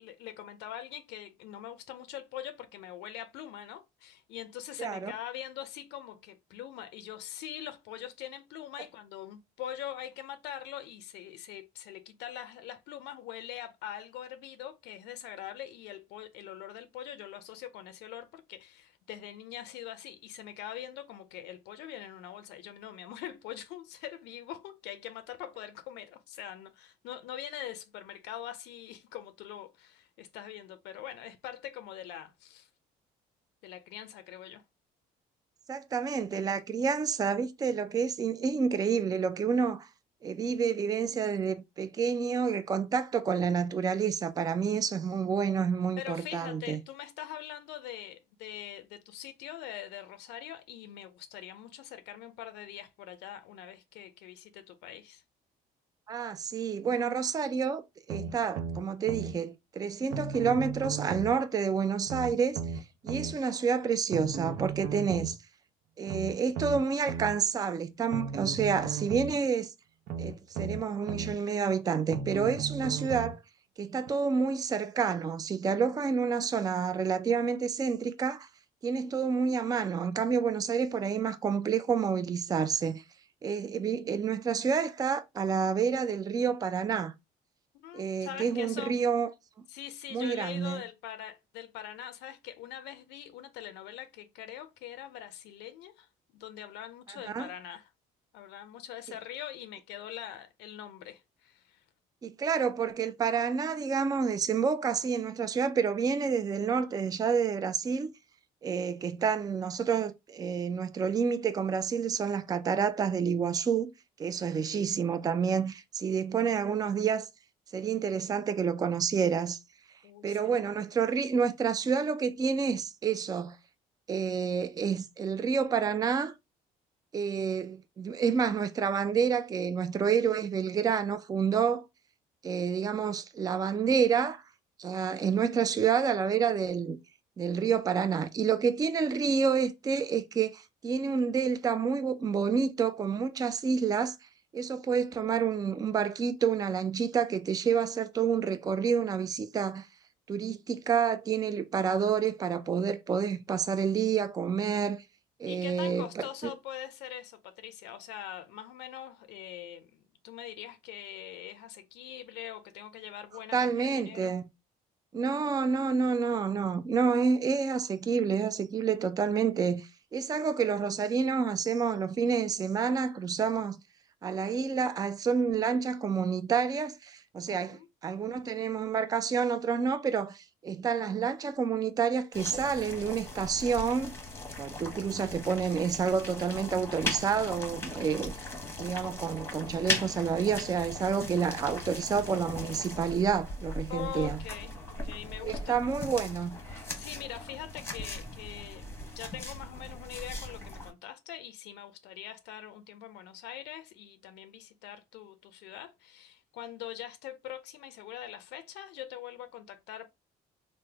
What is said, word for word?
le, le comentaba a alguien que no me gusta mucho el pollo porque me huele a pluma, ¿no? Y entonces se me Claro. quedaba viendo así como que pluma. Y yo sí, los pollos tienen pluma y cuando un pollo hay que matarlo y se, se, se le quitan las, las plumas, huele a, a algo hervido que es desagradable y el, po- el olor del pollo yo lo asocio con ese olor porque desde niña ha sido así. Y se me quedaba viendo como que el pollo viene en una bolsa. Y yo, no, mi amor, el pollo es un ser vivo que hay que matar para poder comer. O sea, no, no, no viene de supermercado así como tú lo estás viendo, pero bueno, es parte como de la, de la crianza, creo yo. Exactamente, la crianza, viste, lo que es, in- es increíble, lo que uno eh, vive, vivencia desde pequeño, el contacto con la naturaleza, para mí eso es muy bueno, es muy Pero fíjate, importante. tú me estás hablando de, de, de tu sitio de, de Rosario y me gustaría mucho acercarme un par de días por allá una vez que, que visite tu país. Ah, sí, bueno, Rosario está, como te dije, trescientos kilómetros al norte de Buenos Aires y es una ciudad preciosa porque tenés, eh, es todo muy alcanzable, está, o sea, si bien es, eh, seremos un millón y medio de habitantes, pero es una ciudad que está todo muy cercano. Si te alojas en una zona relativamente céntrica, tienes todo muy a mano. En cambio, Buenos Aires por ahí es más complejo movilizarse. Eh, vi- en nuestra ciudad está a la vera del río Paraná, Ujú. eh, que ¿Sabes es que un eso? río Sí, sí, yo muy he leído grande. del, para, del Paraná. ¿Sabes que una vez vi una telenovela que creo que era brasileña, donde hablaban mucho del Ajá. Paraná? Hablaban mucho de ese Y, río y me quedó la, el nombre. y claro, porque el Paraná, digamos, desemboca así en nuestra ciudad, pero viene desde el norte, desde allá de Brasil, eh, que están nosotros, eh, nuestro límite con Brasil son las cataratas del Iguazú, que eso es bellísimo también. Si dispones de algunos días, sería interesante que lo conocieras. Uy, Pero sí. bueno, nuestro, ri- nuestra ciudad lo que tiene es eso, eh, es el río Paraná. Eh, es más, nuestra bandera, que nuestro héroe es Belgrano, fundó, eh, digamos, la bandera ah, en nuestra ciudad a la vera del, del río Paraná. Y lo que tiene el río este es que tiene un delta muy bo- bonito, con muchas islas. Eso puedes tomar un, un barquito, una lanchita que te lleva a hacer todo un recorrido, una visita turística, tiene paradores para poder, poder pasar el día, comer. ¿Y qué tan eh, pa- costoso puede ser eso, Patricia? O sea, más o menos, eh, ¿tú me dirías que es asequible o que tengo que llevar buena cantidad de dinero? Totalmente. No, no, no, no, no, no, es, es asequible, es asequible totalmente. Es algo que los rosarinos hacemos los fines de semana, cruzamos a la isla, ah, son lanchas comunitarias, o sea, hay- Ujú. algunos tenemos embarcación, otros no, pero están las lanchas comunitarias que salen de una estación, o sea, tú cruzas, te ponen, es algo totalmente autorizado, eh, digamos, con, con chalecos salvavidas, o sea, es algo que la, autorizado por la municipalidad, lo Ok, regentea. ok, me gusta, Está me muy gusta. bueno. Sí, mira, fíjate que, que ya tengo más o menos una idea con lo que me contaste y sí me gustaría estar un tiempo en Buenos Aires y también visitar tu, tu ciudad. Cuando ya esté próxima y segura de las fechas, yo te vuelvo a contactar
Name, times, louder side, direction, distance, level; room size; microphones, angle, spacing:
voice 1, 0.0-32.7 33.6-34.6 46.0-55.2 87.8-88.9 89.7-96.1 96.3-97.9 98.3-101.8 120.0-120.4 155.5-164.3 177.5-177.9 193.9-194.7 195.0-195.8 197.0-198.8 199.2-210.1, left 11 dB, 90° left, 0.4 m, -43 dB
voice 2, 4.8-5.1 35.7-39.9 40.2-46.8 56.1-57.8 58.1-62.6 63.0-65.4 66.0-69.7 70.2-73.4 73.8-78.5 78.8-83.0 83.4-87.1 87.9-89.3 90.1-90.8 97.3-97.5 102.2-108.1 108.6-113.9 114.2-117.3 117.7-119.6 120.2-123.6 124.1-126.3 127.1-131.9 132.4-134.4 134.8-137.0 137.4-144.1 144.5-149.9 150.3-155.0 155.4-156.2 163.5-164.5 165.1-173.8 174.2-184.1 184.6-188.3 188.8-194.4 195.4-196.6, right 6 dB, 20° right, 0.3 m, -29 dB
sound 1, 58.1-59.3 60.1-61.4 62.1-63.3 64.1-65.4 66.1-67.3 68.1-69.4 70.1-71.3 72.1-73.4 74.1-74.2, right 6 dB, 75° right, 0.5 m, -35 dB
sound 2, 182.3-200.9, left 2 dB, 15° left, 0.9 m, -39 dB
3.2 x 2.0 x 3.3 m
cardioid pair, 110°, 17 cm